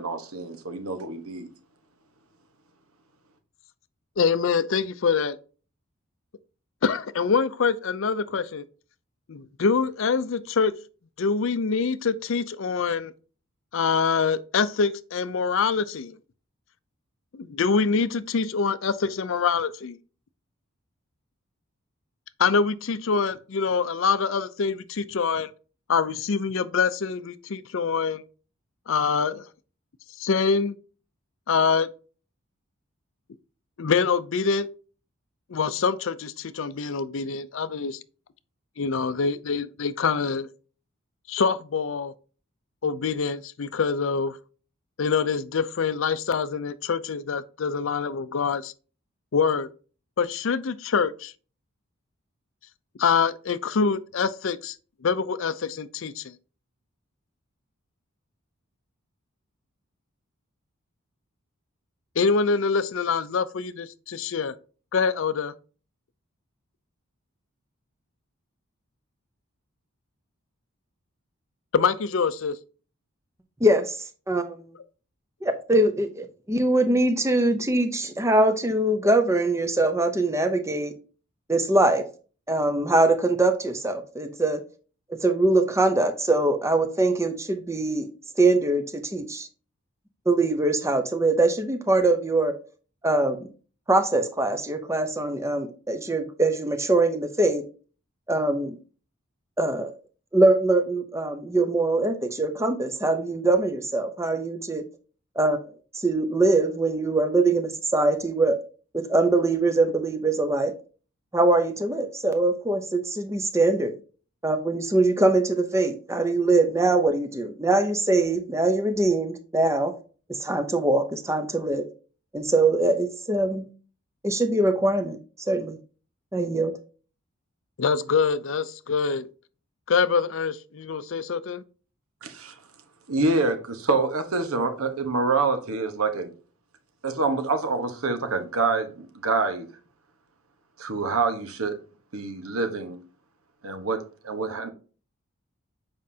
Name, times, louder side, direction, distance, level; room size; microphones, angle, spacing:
voice 1, 0.0-1.5 132.2-132.5 133.1-136.3 137.0-139.7 140.8-141.8 142.1-143.0 143.6-144.7, right 3 dB, 85° right, 1.2 m, -26 dB
voice 2, 4.2-5.4 6.8-8.6 9.3-10.7 11.2-13.1 13.7-16.2 17.3-20.0 22.4-25.5 25.9-28.2 28.9-29.4 30.2-30.7 31.5-31.9 33.8-34.7 35.5-38.0 38.8-40.5 41.3-42.1 42.8-44.4 45.0-48.7 49.3-49.7 50.2-51.3 53.0-54.7 55.0-56.3 62.2-64.5 64.9-65.5 71.7-72.6 127.8-129.3 129.9-131.6, left 5 dB, 65° left, 0.5 m, -25 dB
voice 3, 73.6-74.0 74.3-74.7 75.4-80.9 81.5-82.1 82.5-84.6 85.1-88.1 88.4-89.5 90.3-92.5 93.0-93.4 93.9-97.6 98.3-98.8 99.6-99.9 100.3-104.8 105.4-105.7 106.0-108.6 108.9-110.7 111.3-113.9 114.4-119.9 120.3-121.9 122.3-123.7 124.2-125.2 125.5-125.8 126.3-126.8, right 2 dB, 15° right, 0.7 m, -23 dB
7.4 x 5.2 x 2.8 m
head